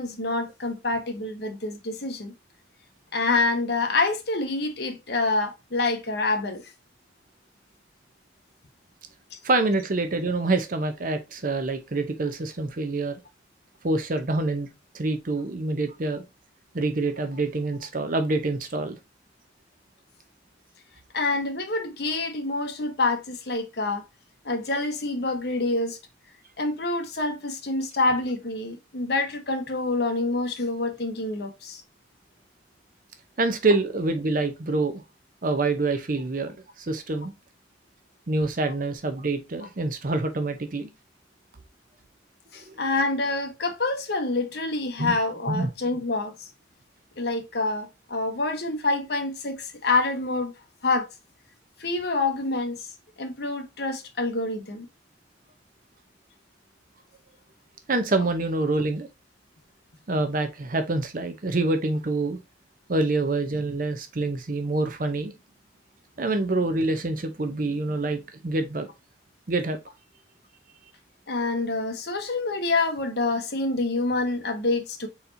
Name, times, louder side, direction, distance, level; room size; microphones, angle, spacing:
voice 1, 0.0-2.3 3.1-6.6 9.3-9.4 21.1-24.0 24.4-26.0 26.6-31.8 42.5-46.3 47.2-50.5 50.8-51.1 51.8-52.9 53.2-54.8 71.3-75.1, left 3 dB, 60° left, 1.1 m, -27 dB
voice 2, 9.4-13.2 13.8-14.7 14.9-16.2 16.7-19.0 33.4-35.0 35.4-37.3 38.3-40.9 42.7-42.8 45.0-45.1 45.5-45.7 57.9-59.1 60.1-62.4 62.9-65.3 66.2-68.9 69.5-69.8, right 2 dB, 50° right, 0.7 m, -26 dB
4.2 x 4.1 x 2.6 m
head